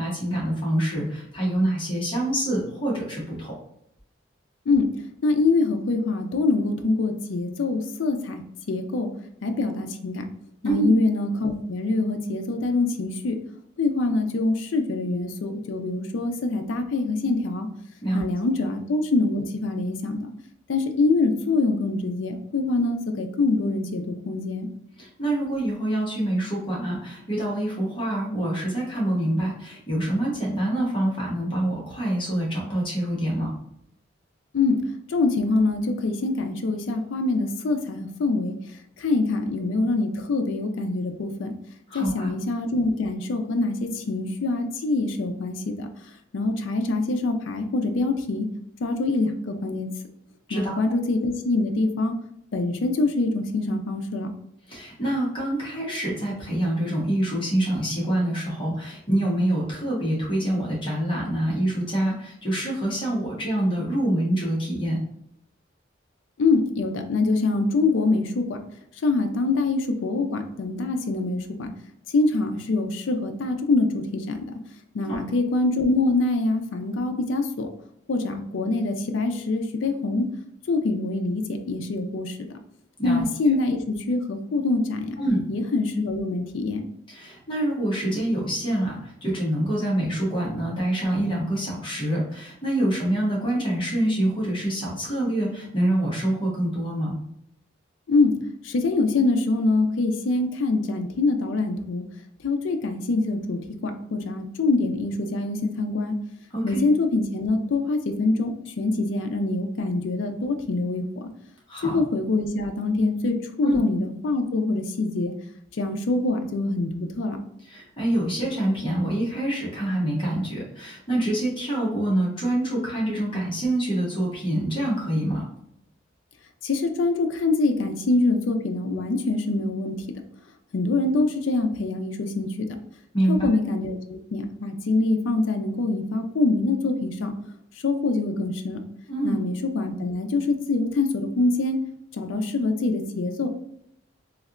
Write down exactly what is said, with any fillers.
情感的方式，它有哪些相似或者是不同？嗯，那音乐和绘画都能够通过节奏、色彩、结构来表达情感。那音乐呢，靠旋律和节奏带动情绪；绘画呢，就用视觉的元素，就比如说色彩搭配和线条。那了解。两者啊都是能够激发联想的，但是音乐的作用更直接，绘画呢则给更多人解读空间。那如果以后要去美术馆啊，遇到了一幅画，我实在看不明白，有什么简单的方法能帮我快速的找到切入点吗？嗯，这种情况呢，就可以先感受一下画面的色彩和氛围，看一看有没有让你特别有感觉的部分，再好吧。想一下这种感受和哪些情绪啊、记忆是有关系的，然后查一查介绍牌或者标题，抓住一两个关键词。那知道。关注自己被吸引的地方，本身就是一种欣赏方式了。那刚开始在培养这种艺术欣赏习惯的时候，你有没有特别推荐我的展览呐、艺术家，就适合像我这样的入门者体验？嗯，有的，那就像中国美术馆、上海当代艺术博物馆等大型的美术馆，经常是有适合大众的主题展的。那可好。以关注莫奈呀、梵高、毕加索，或者啊国内的齐白石、徐悲鸿，作品容易理解，也是有故事的。那了解。现代艺术区和互动展呀，嗯。也很适合入门体验。那如果时间有限啊，就只能够在美术馆呢待上一两个小时，那有什么样的观展顺序或者是小策略，能让我收获更多吗？嗯，时间有限的时候呢，可以先看展厅的导览图，挑最感兴趣的主题馆或者啊重点的艺术家优先参观。每 OK。件作品前呢，多花几分钟，选几件啊让你有感觉的，多停留一会儿。最后好。回顾一下当天最触动你嗯。的画作或者细节，这样收获啊就会很独特了。哎，有些展品啊，我一开始看还没感觉，那直接跳过呢，专注看这种感兴趣的作品，这样可以吗？其实专注看自己感兴趣的作品呢，完全是没有问题的。很多人都是这样培养艺术兴趣的。跳明白。过没感觉的作品啊，把精力放在能够引发共鸣的作品上，收获就会更深了。那嗯。美术馆本来就是自由探索的空间，找到适合自己的节奏，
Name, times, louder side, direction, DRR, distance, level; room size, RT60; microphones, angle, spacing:
voice 1, 0.0-3.6 10.6-10.9 18.0-18.2 25.0-33.5 41.9-42.3 50.5-50.7 54.7-65.0 75.0-75.2 83.0-83.2 85.2-85.4 87.1-97.1 106.5-106.8 111.7-112.0 113.6-113.8 117.7-125.4 133.1-133.5 139.1-139.4, right 1 dB, 25° left, -4 dB, 1.0 m, -26 dB
voice 2, 5.2-8.4 8.7-9.1 9.4-10.2 10.6-13.4 13.8-17.7 18.1-20.3 20.7-24.7 34.5-34.8 35.1-38.6 39.0-41.6 41.9-45.9 46.3-48.5 48.8-49.9 50.5-52.2 52.5-54.3 66.4-68.6 69.0-71.7 72.1-74.6 74.9-77.7 78.1-80.3 80.7-82.4 83.0-85.2 85.5-86.9 98.1-98.4 98.6-102.1 102.4-106.2 106.6-111.3 111.8-115.3 115.7-117.4 126.6-130.1 130.7-132.6 133.3-137.3 137.8-138.8 139.2-141.8 142.2-143.5, left 3 dB, 75° left, 5 dB, 0.4 m, -24 dB
3.2 x 2.8 x 2.4 m, 0.73 s
head